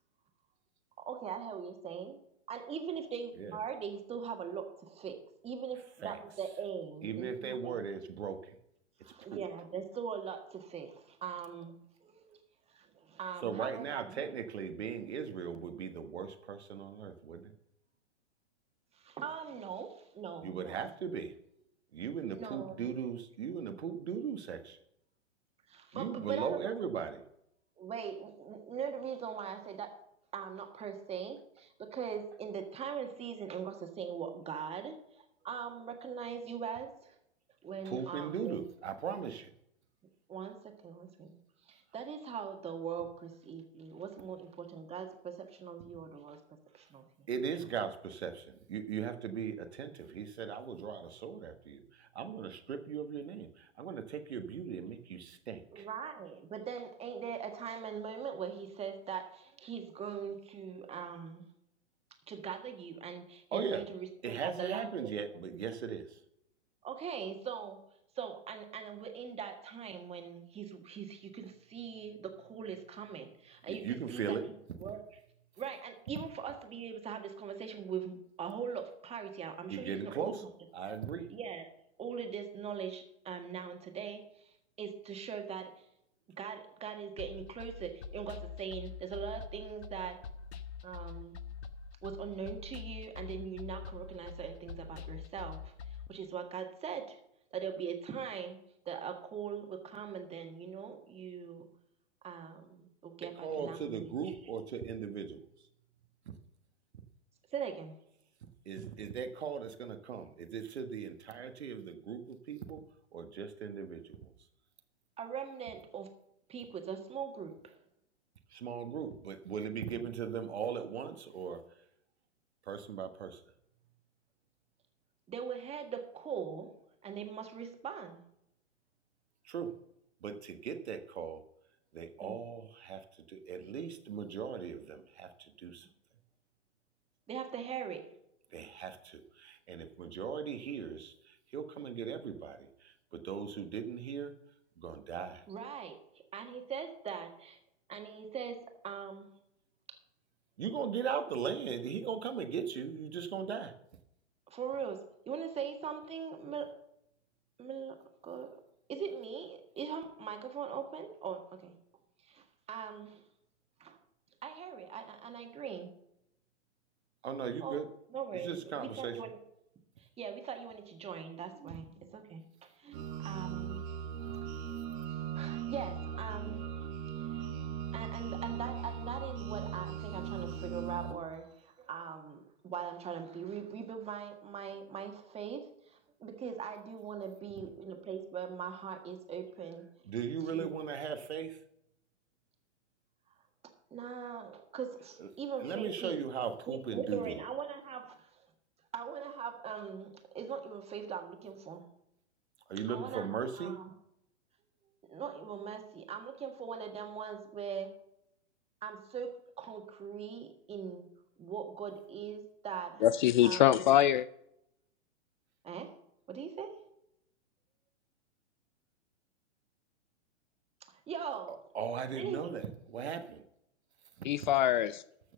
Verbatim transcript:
Okay, I hear what you're saying. And even if they yeah. are, they still have a lot to fix. Even if Facts. that's the aim. Even if they were, it's broken. It's yeah, there's still a lot to fix. Um, um, so right now, technically, being Israel would be the worst person on earth, wouldn't it? Um, no, no. You would no. have to be. You in the no. poop doo-doo, you in the poop doo-doo section. But, you but, below but everybody. Wait, you know the reason why I say that? Um, not per se, because in the time and season, and Ross is saying what God um recognized you as when poop um, and doo-doo. I promise you. One second, one second. That is how the world perceived you. What's more important, God's perception of you or the world's perception of you? It is God's perception. You you have to be attentive. He said, "I will draw a sword after you. I'm going to strip you of your name. I'm going to take your beauty and make you stink." Right, but then ain't there a time and moment where He says that He's going to um to gather you and He's oh yeah, going to restore it hasn't happened yet, but yes, it is. Okay, so. So and and we're in that time when he's he's you can see the call is coming and you, you can, can feel it right, and even for us to be able to have this conversation with a whole lot of clarity, I'm sure you're getting close. I agree. Yeah, all of this knowledge um now and today is to show that God God is getting you closer. In God's saying there's a lot of things that um was unknown to you, and then you now can recognize certain things about yourself, which is what God said. That there'll be a time that a call will come, and then you know you um will get back. Call to the group or to individuals? Say that again. Is is that call that's going to come? Is it to the entirety of the group of people or just individuals? A remnant of people. It's a small group. Small group, but will it be given to them all at once or person by person? They will hear the call. And they must respond. True. But to get that call, they all have to do, at least the majority of them have to do something. They have to hear it. They have to. And if majority hears, He'll come and get everybody. But those who didn't hear, gonna die. Right. And He says that. And He says, um... you're gonna get out the land. He gonna come and get you. You're just gonna die. For real. You wanna say something? Is it me? Is her microphone open? Oh, okay. Um, I hear it, I, I, and I agree. Oh no, you oh, good? No worries. It's just a conversation. We wanted, yeah, we thought you wanted to join. That's why it's okay. Um, yes. Um, and and and that and that is what I think I'm trying to figure out, or um, while I'm trying to be re- rebuild my my my faith. Because I do want to be in a place where my heart is open. Do you really want to have faith? Nah, because even let me show you how poop and do. I want to have, I want to have. Um, it's not even faith that I'm looking for. Are you looking for mercy? Um, not even mercy. I'm looking for one of them ones where I'm so concrete in what God is that. That's who um, Trump fired. Eh? What do you say? Yo. Oh, I didn't know that. What happened? He fires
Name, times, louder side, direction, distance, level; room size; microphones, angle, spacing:
voice 1, 1.0-2.2 2.5-7.8 9.0-12.4 12.7-14.2 18.9-20.9 22.3-22.9 25.7-26.7 27.8-30.0 30.3-37.2 37.6-38.6 40.3-41.3 41.7-47.3 55.7-61.5 62.3-65.1 66.8-67.8 68.2-74.4 74.8-75.0 75.6-80.3 81.3-81.7 82.0-85.9 86.4-90.2 90.8-91.4 92.0-97.2 97.5-101.7 102.2-104.1 107.5-108.0 115.2-116.1 116.5-117.8 119.9-120.1 125.3-126.7 127.0-128.2 132.2-132.4 137.3-138.1 145.5-146.0 146.3-147.6 147.9-149.3 152.0-152.1 154.5-155.0 155.3-156.8 157.6-158.6 158.9-161.8 162.2-163.2 163.8-164.0 164.4-165.9 167.6-167.8 168.1-169.3 170.0-173.9 175.4-176.6 177.2-177.5 177.9-189.9 190.5-190.7 193.9-196.2 196.7-198.5 198.9-201.9 202.9-203.9 205.1-207.9 208.8-211.1 211.4-213.1 213.4-213.8 215.6-215.9 216.3-216.8 220.9-221.5 222.2-222.6, right 7 dB, 15° right, 1.7 m, -41 dB
voice 2, 7.0-8.6 9.3-9.4 13.4-17.5 20.4-21.3 21.9-24.8 25.9-27.2 37.8-39.5 47.3-55.9 63.5-63.8 64.2-66.2 73.7-74.4 79.7-80.5 80.7-81.3 103.4-105.4 108.6-112.8 113.1-114.3 118.5-121.6 122.7-123.4 129.4-129.7 130.2-131.4 131.9-135.9 138.5-144.3 144.8-145.4 150.6-153.7 167.2-167.9 168.3-169.2 190.0-191.6 195.2-195.3 195.6-197.4 202.7-203.7 221.5-223.4 224.2-224.3, right 7 dB, 65° right, 1.4 m, -39 dB
sound 1, 87.2-96.1, left 6 dB, 70° left, 1.0 m, -45 dB
sound 2, 172.9-181.1, right 8 dB, 45° right, 1.4 m, -39 dB
voice 3, 213.0-214.3 224.2-225.0, left 12 dB, 45° left, 0.4 m, -24 dB
13.5 x 6.5 x 6.7 m
figure-of-eight pair, 115°, 35 cm